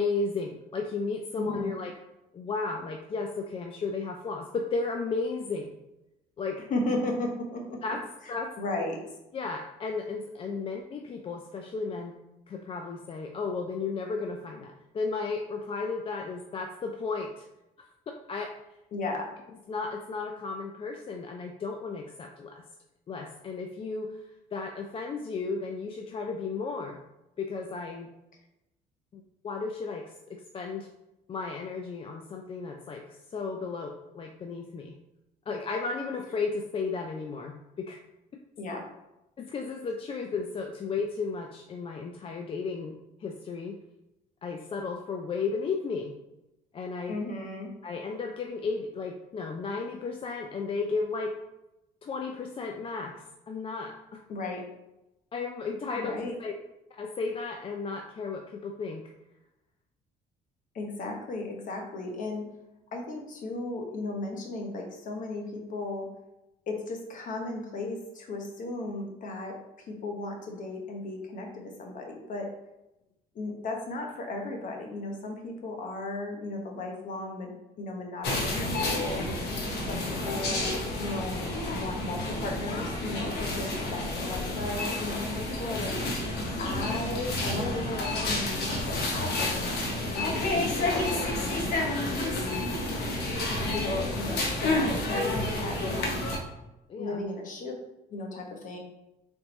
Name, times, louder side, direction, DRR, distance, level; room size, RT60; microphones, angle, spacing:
voice 1, 0.0-1.9 2.3-5.7 6.4-6.6 7.8-8.0 8.3-8.5 9.3-12.2 12.5-17.4 18.1-18.5 19.7-22.6 23.1-24.2 24.5-27.0 27.4-28.1 29.1-30.9 31.3-34.9 35.5-38.0 39.4-43.0 43.2-43.8 44.4-46.1 46.7-47.2 47.8-51.3 52.0-53.1 53.5-54.2 55.3-56.5 57.0-59.0 79.5-79.6 85.7-85.8 96.9-97.2, left 4 dB, 35° left, 3 dB, 0.4 m, -34 dB
voice 2, 1.4-1.7 6.7-7.8 8.2-9.0 18.9-19.3 38.6-38.9 47.1-47.7 54.3-54.6 55.9-56.3 60.7-62.5 62.9-66.1 66.7-72.5 73.3-79.2 79.9-81.4 81.7-86.0 86.6-92.8 93.6-96.2 97.0-97.7 98.1-98.8, left 2 dB, 50° left, 1 dB, 1.0 m, -35 dB
sound 1, 78.2-96.4, left 2 dB, 75° left, 0.9 m, -30 dB
3.9 x 3.5 x 3.1 m, 0.93 s
cardioid pair, 110°, 17 cm